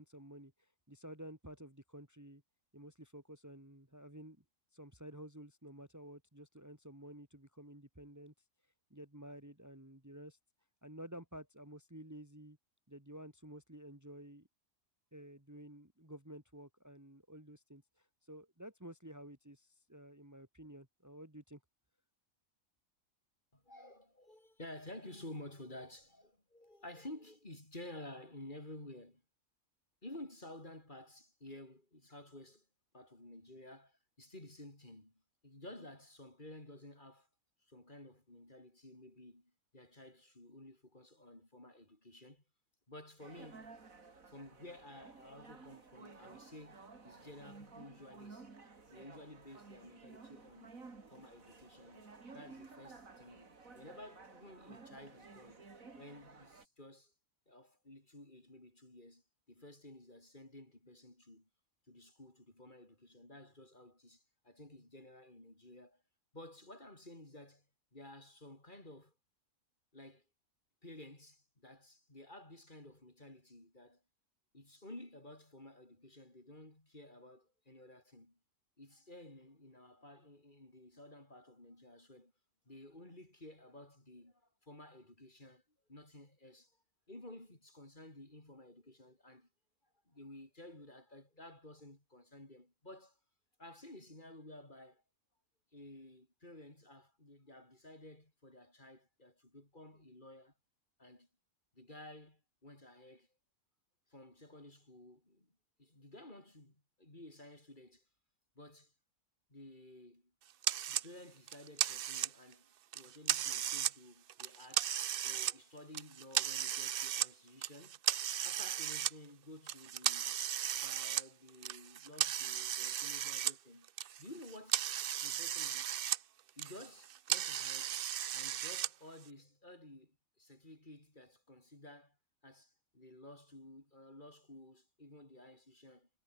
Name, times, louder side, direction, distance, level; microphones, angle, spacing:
voice 1, 0.0-2.4 2.7-4.4 4.7-8.3 8.9-10.4 10.8-12.6 12.9-14.5 15.1-21.6, right 1 dB, 10° right, 2.6 m, -52 dB
voice 2, 23.5-29.2 30.0-32.6 32.9-37.3 37.6-42.4 42.9-43.7 44.3-48.5 48.9-50.8 51.1-55.6 56.0-57.1 57.5-59.2 59.5-61.5 61.9-66.0 66.3-67.6 67.9-69.1 69.9-70.2 70.8-74.0 74.5-78.4 78.8-82.3 82.7-85.6 85.9-86.8 87.1-89.5 90.1-93.2 93.6-95.0 95.7-100.5 101.0-101.3 101.7-103.3 104.1-105.5 105.8-108.0 108.5-108.9 109.5-110.3 110.9-118.0 118.4-120.4 120.7-123.9 124.2-124.9 125.2-125.9 126.6-127.9 128.2-132.2 132.4-136.1, left 1 dB, 35° left, 5.0 m, -53 dB
sound 1, 43.2-56.7, right 4 dB, 80° right, 3.3 m, -55 dB
sound 2, 110.6-111.1 111.5-112.5 112.9-113.9 114.3-115.5 115.9-117.3 117.6-119.1 119.7-123.6 123.8-126.2 126.5-128.9, right 11 dB, 60° right, 0.6 m, -36 dB
omnidirectional pair, 1.4 m